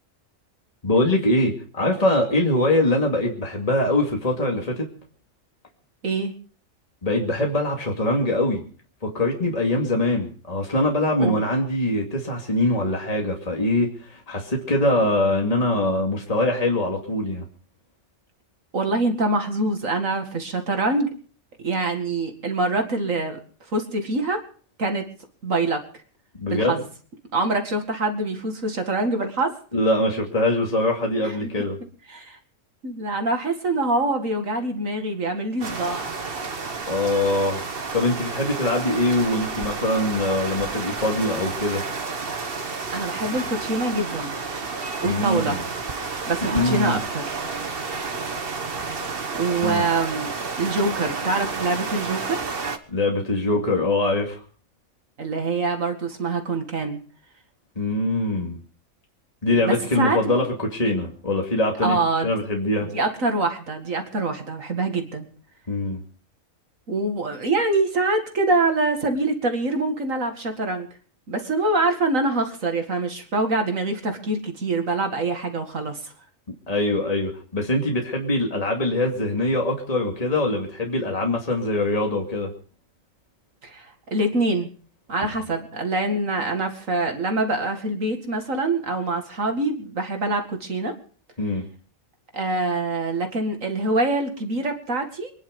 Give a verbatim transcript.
بقولك ايه، عارفة ايه الهواية اللي انا بقيت بحبها قوي في الفترة اللي فاتت؟ ايه. بقيت بحب العب شطرنج قوي. فكرتني بايام زمان، اصل انا بلعب من وانا اوه. عندي تسع سنين ولا حاجة، فايه حسيت كده ان انا مستواي حلو على طول يعني. والله انت محظوظ، انا في الشطرنج يعني المرات اللي فزت فيها كانت بايلك، بجد؟ بالحظ. عمرك شفت حد بيفوز في الشطرنج بالحظ؟ لا، ما شفتهاش بصراحة دي قبل كده. لا، انا بحس ان هو بيوجع لي دماغي، بيعمل لي صداع. اه. طب انت بتحبي تلعبي ايه وانت مثلا آه، لما تبقي فاضية او كده؟ انا بحب الكوتشينه جدا والطاوله، امم. بس الكوتشينه امم. اكتر. والجوكر، تعرف لعبه الجوكر؟ لعبة الجوكر، اه عارفها. اللي هي برضو اسمها كونكان. امم. دي بس لعبتك ساعات. المفضلة في الكوتشينة ولا في لعب تانية في اه، الكوتشينة بتحبيها؟ دي اكتر واحده دي اكتر واحده بحبها جدا. مم. ويعني ساعات كده على سبيل التغيير ممكن ألعب شطرنج، بس ببقى عارفة ان انا هخسر، يا فمش بوجع دماغي في تفكير كتير، بلعب اي حاجة وخلاص. ايوه ايوه، بس انتي بتحبي الالعاب اللي هي الذهنية اكتر وكده ولا بتحبي الالعاب مثلا زي الرياضة وكده؟ الاتنين، على حسب. لان انا في لما ببقى في البيت مثلا او مع اصحابي بحب العب كوتشينة. مم. آه لكن الهواية الكبيرة بتاعتي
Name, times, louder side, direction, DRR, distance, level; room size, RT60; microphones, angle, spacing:
voice 1, 0.8-4.9 7.0-8.6 9.0-17.5 26.4-26.8 29.7-31.8 36.9-37.6 37.9-41.8 45.0-45.6 46.5-47.0 49.6-49.8 52.9-54.4 57.8-58.6 59.4-62.0 62.2-62.9 65.7-66.0 76.7-82.5 91.4-91.6, left 1 dB, 25° left, 0 dB, 2.7 m, -23 dB
voice 2, 18.7-21.1 21.6-23.4 23.7-24.4 24.8-25.0 25.4-25.8 26.5-26.8 27.3-29.5 31.2-31.7 32.1-32.4 32.8-36.1 42.9-44.3 45.0-45.6 46.3-47.4 49.3-50.3 50.6-52.4 55.2-57.0 59.6-60.2 61.8-62.3 62.8-65.3 66.9-70.9 71.3-76.1 83.6-84.7 85.1-90.9 92.3-95.3, right 2 dB, 70° right, 5 dB, 2.5 m, -25 dB
sound 1, 35.6-52.8, right 4 dB, 45° right, 1.5 m, -31 dB
24.0 x 11.0 x 5.3 m, 0.44 s
omnidirectional pair, 1.4 m